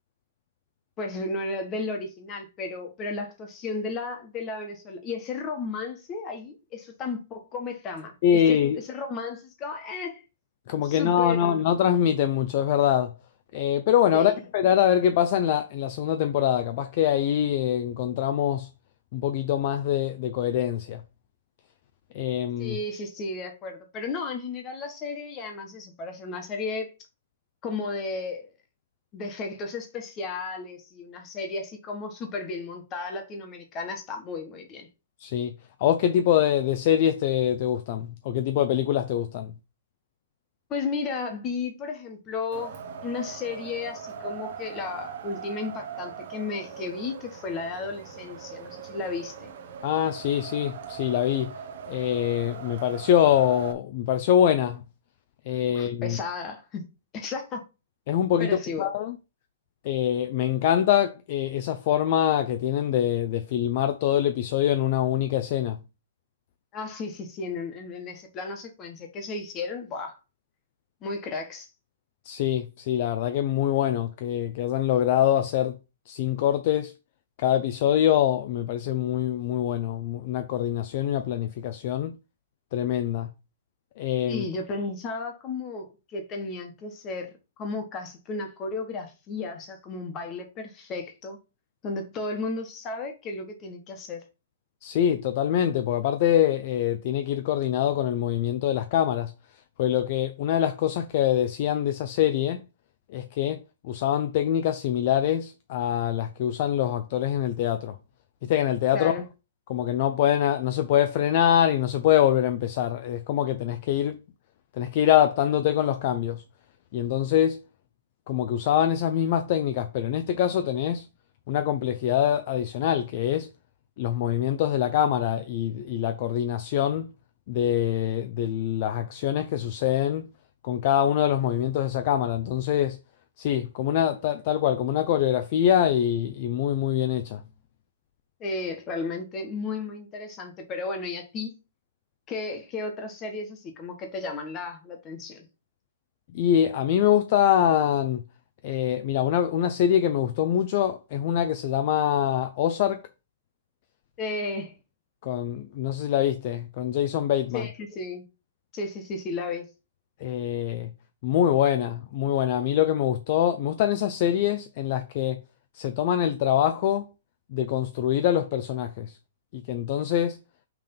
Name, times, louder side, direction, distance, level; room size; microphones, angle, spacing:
voice 1, 1.0-10.2 10.8-11.7 14.1-14.4 22.6-26.9 27.6-28.5 29.1-34.9 40.7-49.5 55.7-56.8 57.1-57.6 58.4-58.9 66.7-70.2 71.0-71.7 84.3-87.3 87.6-91.4 91.8-94.2 108.9-109.2 138.4-141.5 142.3-145.5 154.2-154.7 157.5-158.2 158.7-159.7, left 3 dB, 20° left, 1.2 m, -34 dB
voice 2, 8.2-8.8 10.7-13.1 13.5-18.7 19.1-21.0 22.1-22.8 35.2-35.5 35.8-39.5 49.8-51.5 51.8-54.8 55.5-56.2 58.1-59.1 59.8-65.8 72.2-75.7 76.1-76.9 77.4-82.2 82.7-83.3 84.0-84.4 94.8-99.3 99.8-102.6 103.1-103.6 103.8-108.0 108.4-109.1 109.7-114.2 114.8-116.4 116.9-117.6 118.3-121.1 121.5-123.5 124.0-127.1 127.5-130.3 130.6-133.0 133.4-137.4 146.3-148.2 148.6-153.0 155.2-157.7 160.2-160.9 161.2-165.4 165.7-167.1 167.5-169.2 169.5-170.4, left 10 dB, 35° left, 0.5 m, -24 dB
Wind, 42.5-53.7, right 7 dB, 45° right, 1.0 m, -40 dB
5.7 x 3.4 x 5.3 m
hypercardioid pair, 175°, 0 cm